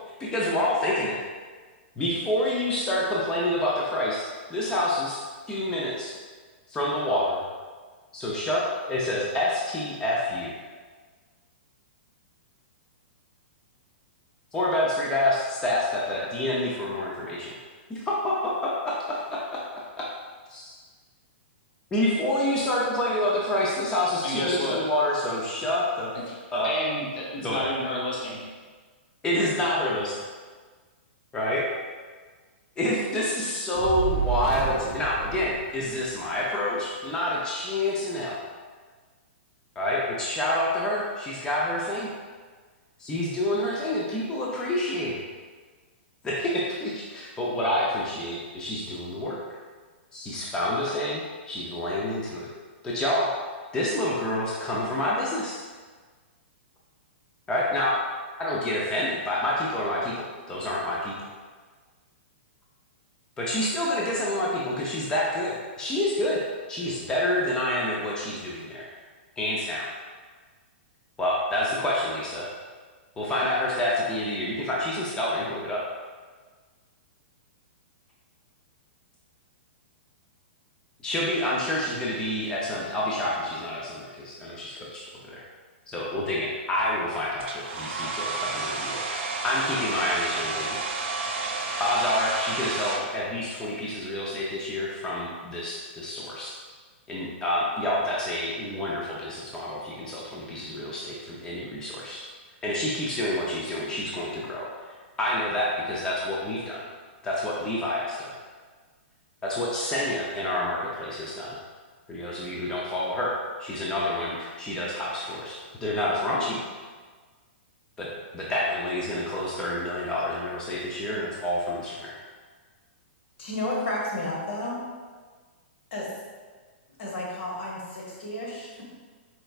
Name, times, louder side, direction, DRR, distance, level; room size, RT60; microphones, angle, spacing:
voice 1, 0.2-1.2 2.0-5.2 5.5-6.1 6.7-7.4 8.1-8.6 8.9-10.5 14.5-17.5 17.9-18.4 18.8-19.6 20.0-20.1 20.5-20.7 21.9-26.1 26.5-26.7 27.4-27.7 29.2-30.2 31.3-31.7 32.8-38.4 39.8-42.1 43.0-45.2 46.2-49.4 50.1-52.5 52.8-53.4 53.7-55.6 57.5-58.0 58.4-61.3 63.4-66.4 66.7-68.9 69.4-69.9 71.2-72.5 73.2-75.8 81.0-85.4 85.9-91.0 91.8-96.5 97.1-102.2 102.6-104.7 105.2-106.8 107.2-108.3 109.4-111.6 112.1-113.3 113.6-116.6 118.0-122.1, left 1 dB, 10° left, -5 dB, 0.5 m, -28 dB
voice 2, 24.2-24.8 26.1-26.4 26.6-28.4, left 1 dB, 45° left, -3 dB, 0.8 m, -30 dB
Fire, 33.7-36.2, right 7 dB, 30° right, 0.8 m, -30 dB
Domestic sounds home sounds, 87.4-93.0, right 3 dB, 80° right, 0.7 m, -31 dB
voice 3, 123.4-124.9 125.9-126.1 127.0-129.0, left 1 dB, 70° left, -3 dB, 1.3 m, -32 dB
4.3 x 3.3 x 2.4 m, 1.4 s
hypercardioid pair, 150°, 7 cm